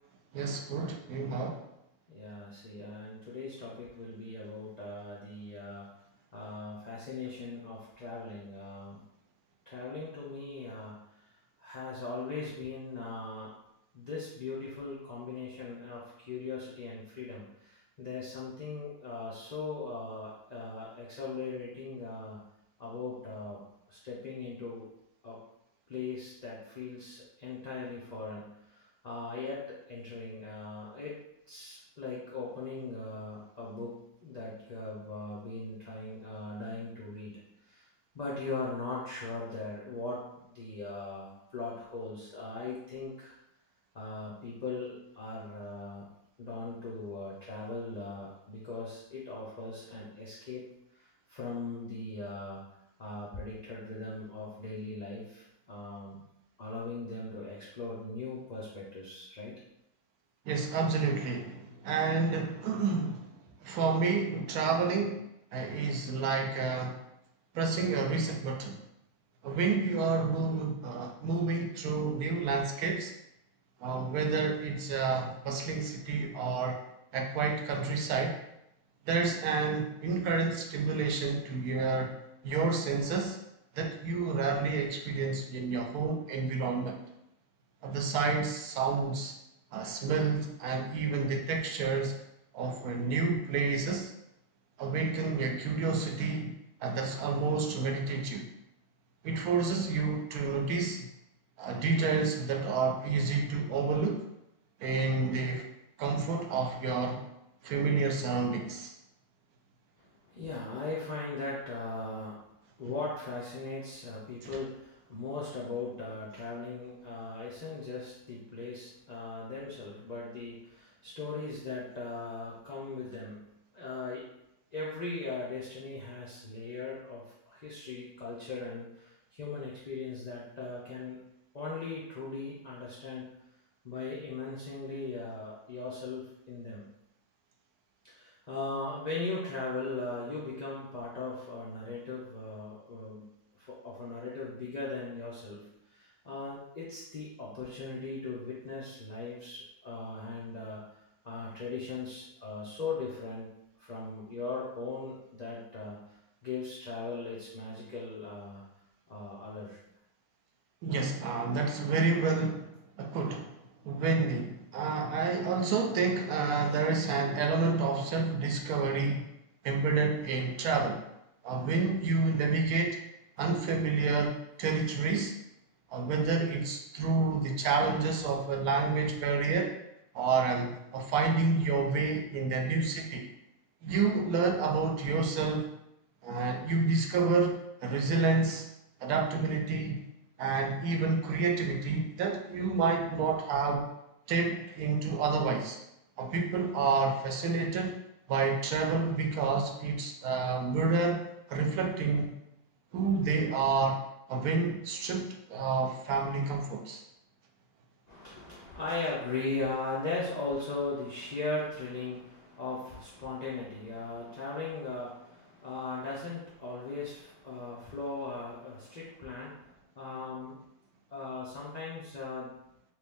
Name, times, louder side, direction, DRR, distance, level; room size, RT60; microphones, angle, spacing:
voice 1, 0.3-1.6 60.5-63.3 63.6-65.2 65.5-67.0 67.5-68.8 69.4-73.1 73.8-76.8 77.1-78.3 79.1-82.1 82.4-83.4 83.8-87.0 87.8-89.3 89.7-92.1 92.5-94.1 94.8-96.5 96.8-98.4 99.2-101.1 101.6-104.2 104.8-105.6 106.0-107.2 107.6-108.9 160.8-162.7 163.0-163.5 163.8-169.2 169.6-171.0 171.4-173.0 173.4-175.3 175.9-179.7 180.1-183.3 183.8-185.7 186.2-187.6 187.8-188.7 189.0-190.0 190.4-193.9 194.3-195.8 196.2-197.9 198.3-201.2 201.5-202.3 202.9-204.0 204.3-207.0, right 4 dB, 80° right, 2 dB, 1.0 m, -29 dB
voice 2, 2.1-5.9 6.3-9.0 9.7-11.3 11.6-13.5 13.9-22.4 22.8-24.9 25.2-25.4 25.9-31.2 31.5-34.0 34.2-37.9 38.1-43.4 43.9-46.1 46.4-50.6 50.9-52.6 53.0-56.2 56.6-59.5 110.2-112.4 112.8-123.4 123.7-124.2 124.7-131.2 131.5-133.3 133.8-136.9 138.0-143.3 143.5-153.5 153.8-158.6 159.1-159.8 208.1-220.6 221.1-222.6, left 3 dB, 80° left, -6 dB, 0.3 m, -39 dB
3.0 x 2.6 x 3.5 m, 0.84 s
omnidirectional pair, 1.6 m